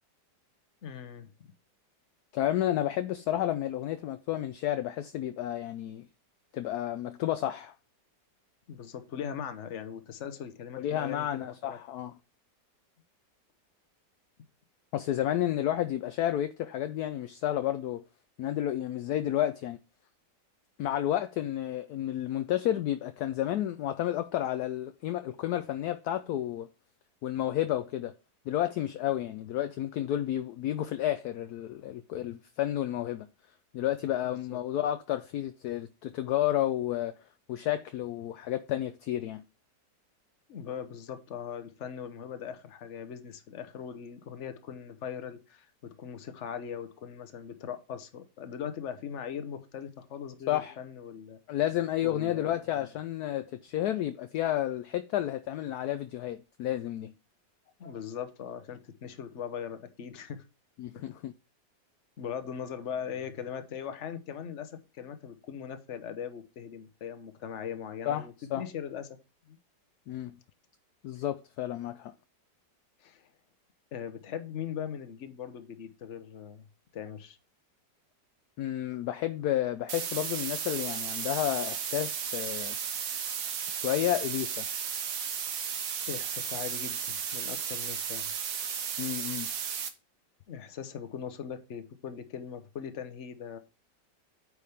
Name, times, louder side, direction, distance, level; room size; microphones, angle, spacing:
voice 1, 0.8-1.3 8.7-11.8 34.2-34.6 40.5-51.4 52.0-52.9 57.8-60.4 60.9-61.0 62.2-69.2 69.5-69.6 73.0-73.3 73.9-76.7 76.9-77.4 86.1-88.3 90.5-93.6, left 8 dB, 50° left, 1.1 m, -40 dB
voice 2, 2.3-6.1 6.5-7.7 10.8-12.1 14.9-18.0 18.4-19.8 20.8-26.7 27.2-28.1 28.5-33.3 33.7-37.1 37.5-39.4 50.5-50.8 51.5-57.1 60.8-61.3 68.1-68.6 70.1-70.4 71.0-72.1 78.6-82.8 83.7-84.7 89.0-89.5, left 12 dB, 70° left, 1.0 m, -31 dB
sound 1, 79.9-89.9, right 7 dB, 55° right, 1.2 m, -34 dB
9.1 x 4.8 x 3.5 m
omnidirectional pair, 1.9 m